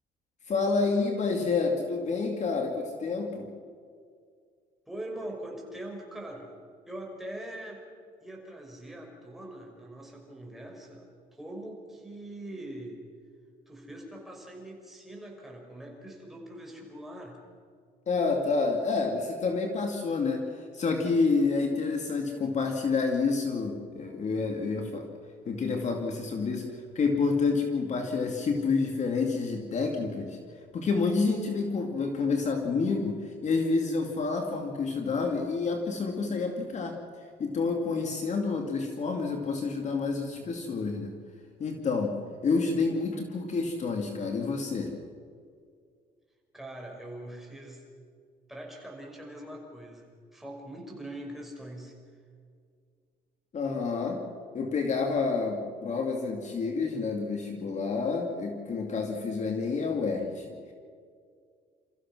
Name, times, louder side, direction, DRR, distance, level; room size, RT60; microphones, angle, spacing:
voice 1, 0.5-3.5 18.1-25.1 25.5-26.7 26.9-30.4 30.7-37.0 37.4-41.1 41.6-42.2 42.4-44.9 53.5-54.2 54.5-60.7, left 4 dB, 45° left, 3 dB, 2.4 m, -28 dB
voice 2, 4.9-6.5 6.9-7.8 8.2-13.0 13.7-17.4 42.7-42.9 46.5-47.9 48.5-52.0, right 1 dB, ahead, -1 dB, 5.8 m, -42 dB
29.0 x 15.0 x 6.2 m, 2.1 s
cardioid pair, 110°, 17 cm